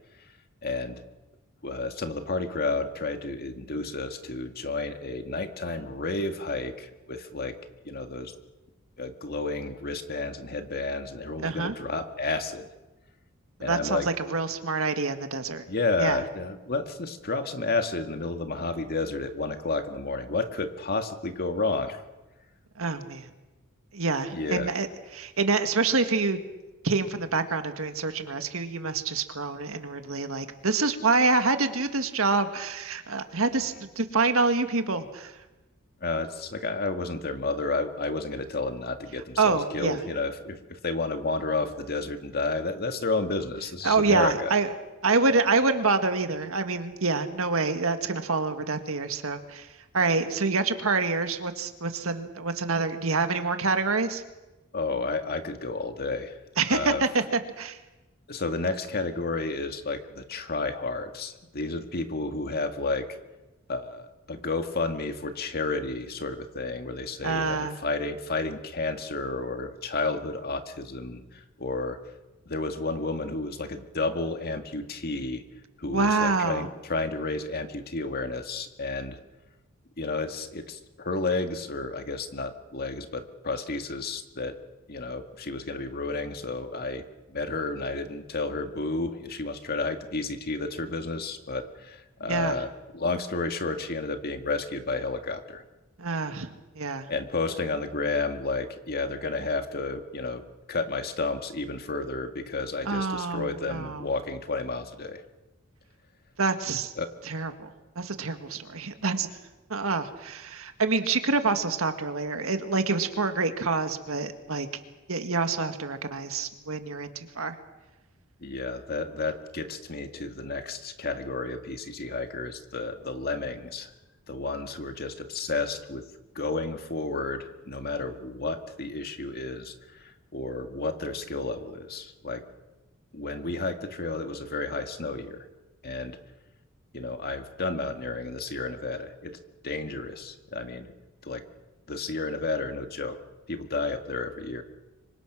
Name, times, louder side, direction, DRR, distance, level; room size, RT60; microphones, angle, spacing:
voice 1, 0.6-1.0 1.6-7.6 7.9-8.3 9.0-12.7 13.6-14.1 15.7-22.0 24.3-24.7 36.0-44.6 54.7-56.4 56.7-57.0 58.3-63.1 63.7-72.0 72.5-75.4 75.8-79.2 80.0-84.6 84.9-95.6 97.1-100.4 100.7-105.2 107.0-107.1 118.4-123.9 124.3-126.1 126.3-132.4 133.1-135.5 135.8-136.2 136.9-139.4 139.6-141.0 141.2-141.4 141.9-143.2 143.5-144.6, left 3 dB, 45° left, 7 dB, 1.9 m, -31 dB
voice 2, 11.4-11.7 13.6-15.6 16.0-16.2 22.8-23.3 23.9-24.9 25.1-26.4 26.8-35.3 39.4-40.0 43.8-44.7 45.0-49.7 49.9-54.2 56.6-57.8 67.2-67.8 75.9-76.7 92.2-92.6 96.0-96.5 96.7-97.1 102.8-104.1 106.4-106.9 107.2-109.3 109.7-114.7 115.1-117.6, right 3 dB, 70° right, 8 dB, 1.8 m, -26 dB
25.5 x 24.5 x 6.2 m, 1.1 s
head